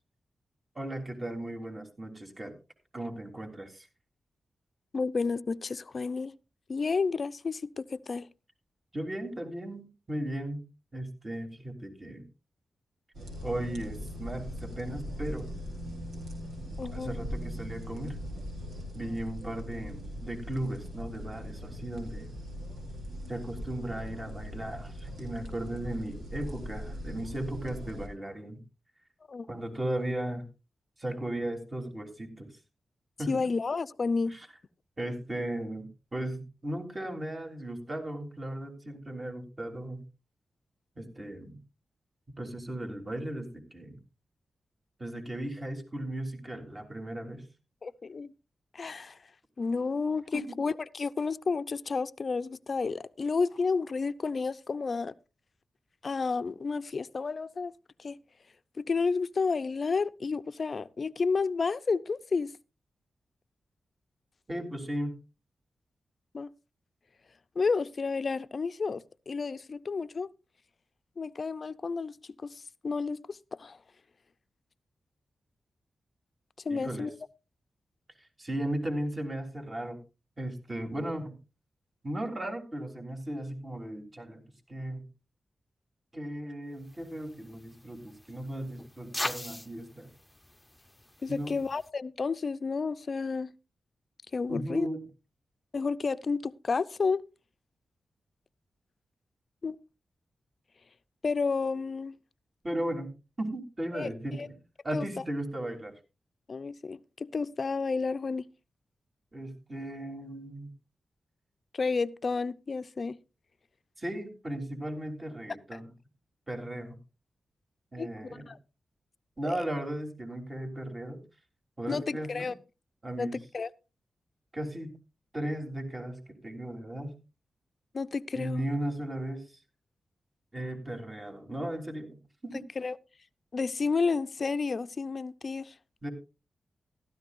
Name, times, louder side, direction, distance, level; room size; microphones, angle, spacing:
voice 1, 0.8-2.5 2.9-3.9 8.9-10.6 10.9-12.2 13.4-15.5 16.9-18.2 18.9-22.3 23.3-28.6 29.5-30.5 31.0-32.6 33.2-33.4 34.3-34.5 35.0-40.0 41.0-41.6 42.4-44.0 45.0-47.5 50.3-50.6 64.5-65.1 76.7-77.1 78.2-80.0 80.4-81.4 82.0-84.4 84.7-85.1 86.1-90.1 91.3-91.6 94.5-95.0 102.6-104.5 104.8-105.9 109.3-110.7 114.0-115.9 116.5-117.0 117.9-118.5 119.4-121.2 121.8-122.5 123.0-123.4 124.5-124.9 125.3-127.1 128.3-129.5 130.5-132.6 136.0-136.1, right 1 dB, 35° right, 3.6 m, -36 dB
voice 2, 4.9-6.3 6.7-8.3 16.8-17.2 29.3-29.5 33.3-34.4 47.8-48.3 48.7-49.2 49.6-55.1 56.0-57.7 58.0-58.2 58.8-62.5 66.3-66.5 67.6-70.3 71.2-72.2 72.4-73.8 76.6-77.1 91.2-93.5 94.3-94.9 95.7-97.2 99.6-99.8 101.2-102.1 103.9-104.1 104.4-104.5 104.9-105.1 106.5-108.5 111.7-113.2 115.7-115.8 118.0-118.1 118.5-118.6 119.4-119.6 121.9-122.5 123.2-123.7 127.9-128.6 132.8-133.0 133.5-135.7, left 4 dB, 55° left, 0.6 m, -31 dB
sound 1, 13.1-28.1, equal, 90° right, 4.1 m, -40 dB
sound 2, 86.8-91.9, left 1 dB, 10° left, 0.9 m, -42 dB
16.0 x 13.0 x 2.6 m
cardioid pair, 55°, 0 cm